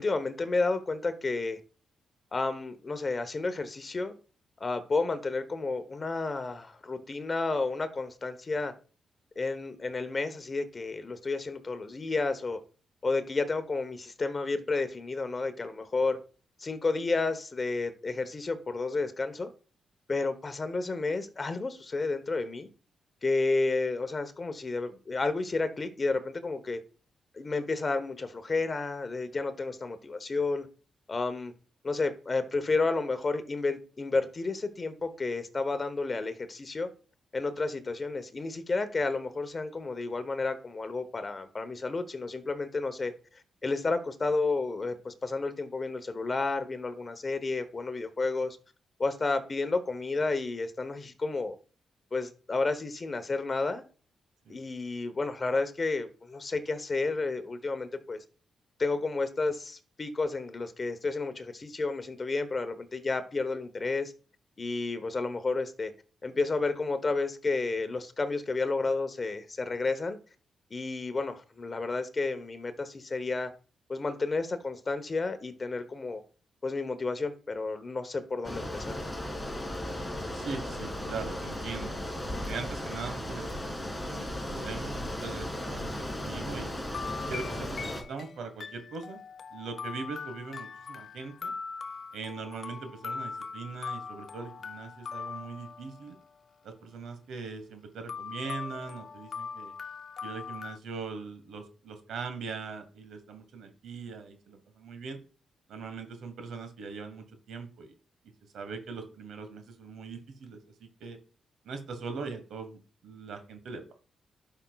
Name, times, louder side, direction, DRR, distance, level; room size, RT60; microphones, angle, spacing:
voice 1, 0.0-1.6 2.3-4.1 4.6-8.7 9.4-12.6 13.0-16.2 16.6-19.5 20.1-22.7 23.2-26.8 27.3-30.7 31.1-31.5 31.8-36.9 37.3-43.1 43.6-48.6 49.0-51.5 52.1-53.8 54.5-58.2 58.8-64.1 64.6-65.9 66.2-70.2 70.7-73.5 73.9-76.2 76.6-79.0, left 3 dB, 35° left, 10 dB, 1.0 m, -31 dB
Bicycle, 78.4-88.0, left 1 dB, 5° left, 2.2 m, -36 dB
voice 2, 80.3-82.0 82.4-86.7 87.3-89.2 89.5-91.5 92.1-96.2 96.6-99.7 100.2-105.2 105.7-107.9 108.5-111.2 111.6-113.9, right 4 dB, 80° right, 8 dB, 1.4 m, -41 dB
sound 1, 86.9-96.3 98.1-100.8, left 5 dB, 50° left, 0.4 m, -41 dB
11.5 x 5.7 x 2.3 m, 0.38 s
cardioid pair, 85°, 0 cm